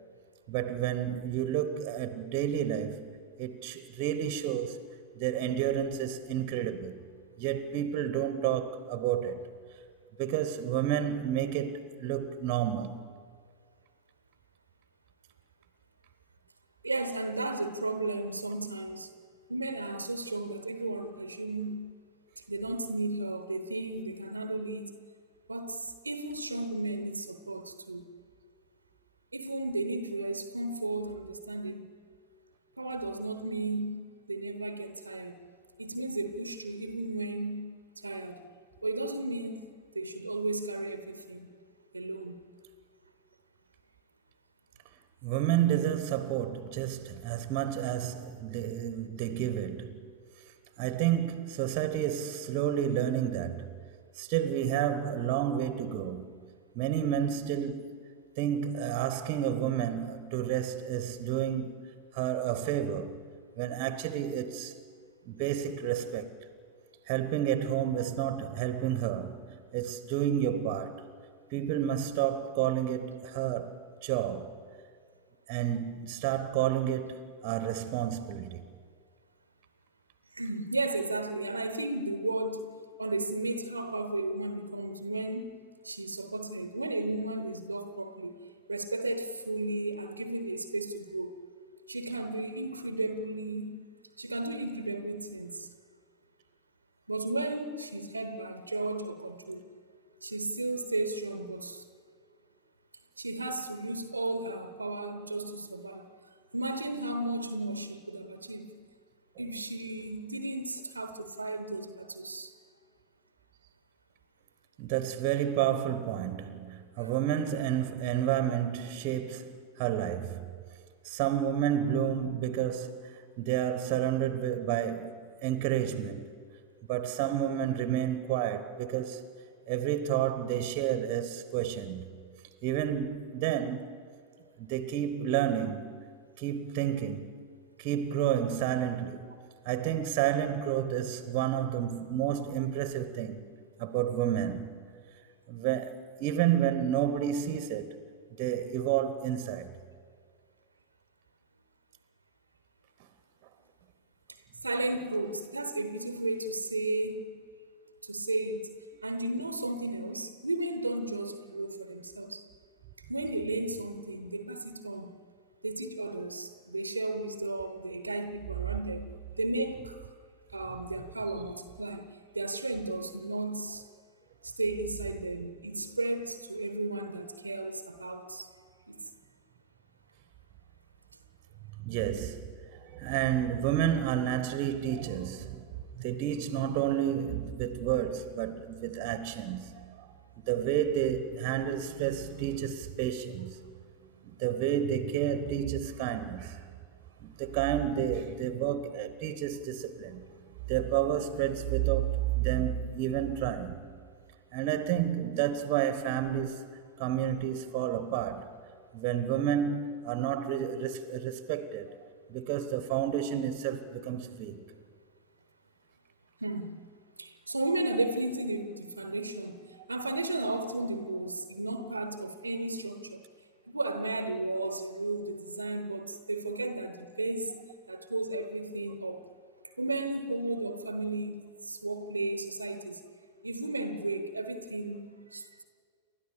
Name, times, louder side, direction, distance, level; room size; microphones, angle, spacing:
voice 1, 0.5-4.8 5.2-7.0 7.4-9.5 10.2-13.0 45.2-50.0 50.8-53.7 54.1-56.3 56.7-58.0 58.4-61.8 62.1-63.2 63.6-64.7 65.3-66.5 67.1-69.4 69.7-71.1 71.5-74.5 75.5-78.7 114.8-120.5 121.0-126.3 126.9-129.2 129.7-132.1 132.6-134.0 134.6-136.1 136.4-137.3 137.8-139.3 139.6-143.5 143.8-144.7 145.5-148.0 148.4-149.7 181.8-185.7 185.9-190.1 190.5-193.6 194.2-196.6 197.2-200.2 200.7-203.8 204.5-206.7 207.0-208.5 208.9-212.0 212.3-214.7, right 10 dB, 40° right, 1.2 m, -30 dB
voice 2, 16.8-19.1 19.5-21.8 22.5-24.9 25.5-28.0 29.3-31.8 32.8-34.0 34.3-35.4 35.8-37.7 38.0-38.5 38.8-39.7 39.9-41.5 41.9-42.4 80.3-85.6 85.8-88.3 88.7-91.3 91.9-93.8 94.2-95.7 97.1-99.6 100.2-101.8 103.2-106.0 106.5-108.8 109.4-112.5 117.0-117.1 154.3-157.3 158.0-158.7 159.0-162.4 163.1-165.1 165.6-169.0 169.4-170.1 170.5-172.0 172.3-173.9 174.4-178.5 178.9-179.0 216.4-216.8 217.2-219.6 219.9-223.2 223.7-229.2 229.8-231.4 231.6-233.0 233.4-235.6, right 2 dB, 80° right, 1.0 m, -34 dB
30.0 x 13.0 x 7.0 m
figure-of-eight pair, 90°, 0 cm